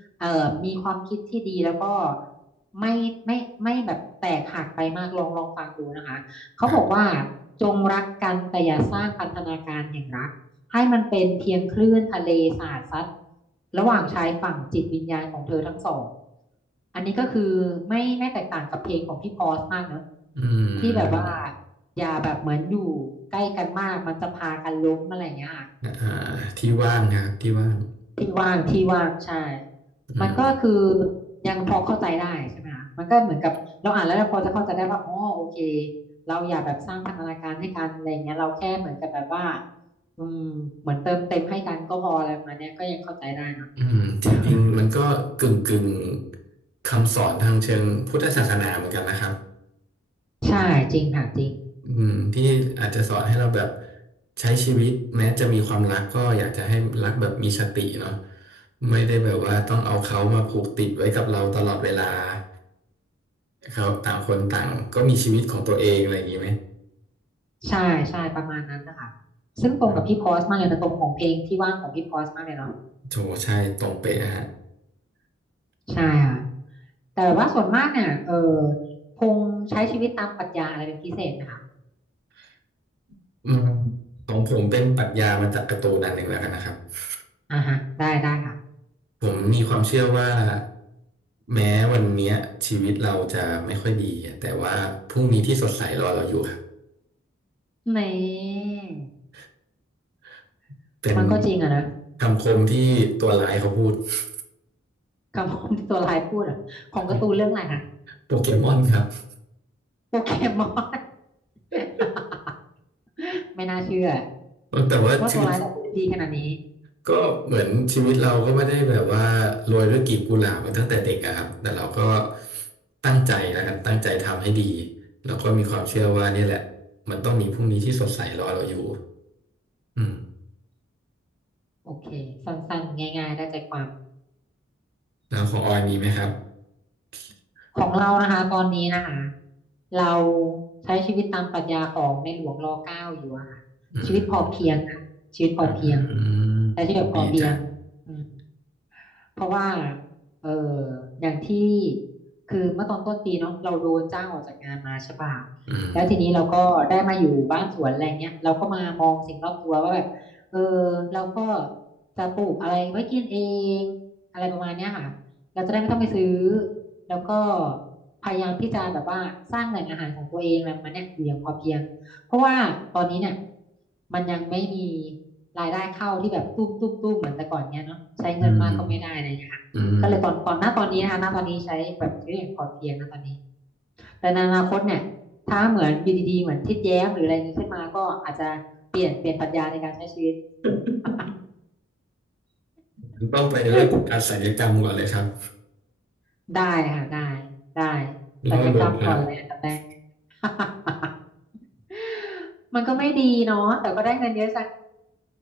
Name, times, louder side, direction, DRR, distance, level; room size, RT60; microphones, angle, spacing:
voice 1, 0.2-1.0 1.3-2.2 2.7-3.9 4.2-7.2 7.6-10.3 10.7-13.0 13.7-16.1 16.9-20.0 20.8-21.5 22.0-25.7 28.2-29.6 30.2-31.1 31.4-33.5 33.8-35.9 36.3-39.6 40.2-43.7 44.2-44.6 50.4-51.6 67.6-69.1 69.6-72.7 75.9-76.4 77.2-78.8 79.2-81.6 87.5-88.5 97.9-99.1 101.1-101.9 105.3-107.8 110.1-110.8 111.7-111.8 113.2-114.2 115.2-115.6 115.9-116.6 131.9-133.9 137.7-139.3 139.9-143.6 144.0-145.0 145.3-146.1 146.8-147.7 148.1-148.2 149.4-150.0 150.4-152.0 152.5-155.4 155.9-160.0 160.5-161.7 162.2-164.0 164.3-165.1 165.6-166.7 167.1-167.8 168.2-173.3 174.1-175.1 175.5-179.6 180.0-183.4 184.0-185.0 185.5-188.6 188.9-190.3 193.7-194.0 196.5-197.5 197.8-198.1 198.5-199.8 200.6-200.7 201.9-204.6, right 1 dB, 5° left, 1 dB, 0.4 m, -24 dB
voice 2, 20.3-21.4 25.8-27.9 30.1-30.5 43.8-46.3 46.8-49.4 51.8-53.8 54.4-58.2 58.5-62.4 63.6-66.6 69.9-70.0 73.0-74.5 83.4-83.8 84.3-87.2 89.2-90.6 91.5-96.6 99.3-99.5 100.2-100.4 101.0-101.4 102.2-104.3 107.1-107.3 108.3-109.2 111.7-112.1 114.7-115.6 117.0-122.7 123.0-124.9 125.2-126.7 127.1-129.0 130.0-130.2 135.3-136.4 137.1-137.3 143.9-144.5 145.6-147.6 155.7-156.1 178.4-179.0 179.7-180.2 190.6-191.2 193.2-195.5 198.4-199.2 199.7-199.8 202.9-203.0, right 1 dB, 50° right, 5 dB, 0.5 m, -22 dB
4.3 x 3.2 x 2.3 m, 0.79 s
head